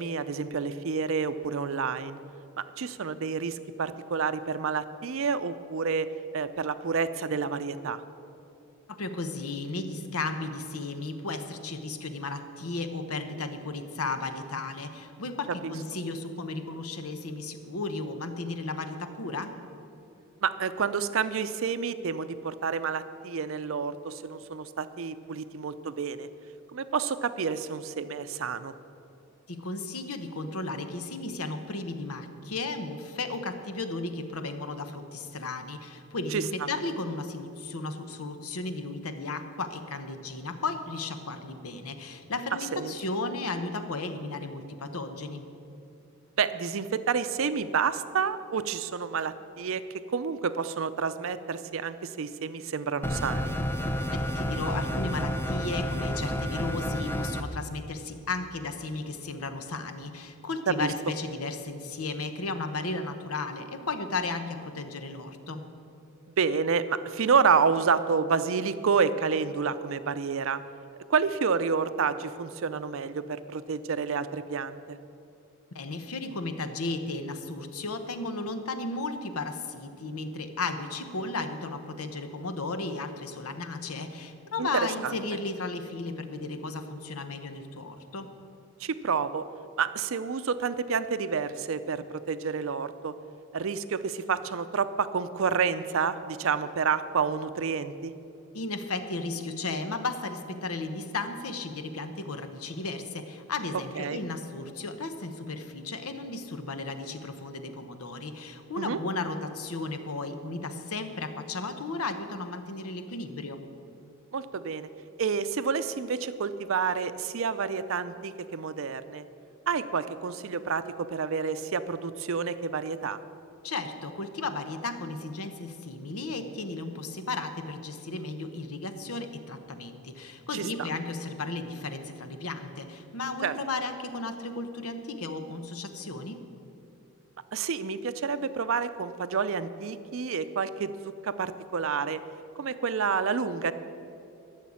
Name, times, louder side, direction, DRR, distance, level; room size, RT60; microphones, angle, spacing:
voice 1, 0.0-2.2 2.6-6.1 6.3-8.0 15.6-15.7 20.4-26.3 26.7-28.7 36.3-36.4 42.7-42.9 46.4-49.8 50.1-53.5 60.7-60.9 66.4-70.6 71.1-75.0 84.6-84.7 85.0-85.1 88.8-89.4 89.8-93.1 93.5-98.1 103.9-104.2 108.8-109.0 114.3-114.9 115.2-119.2 119.7-123.2 130.5-130.7 133.4-133.5 137.5-140.9 141.2-142.2 142.6-143.7, right 5 dB, 65° right, 13 dB, 0.5 m, -29 dB
voice 2, 9.0-19.5 29.5-45.5 54.1-65.6 75.7-88.3 98.5-113.6 123.6-136.4, left 3 dB, 85° left, 8 dB, 1.0 m, -34 dB
sound 1, 53.0-57.4, equal, 10° left, 0.5 m, -30 dB
13.5 x 6.6 x 8.6 m, 2.7 s
head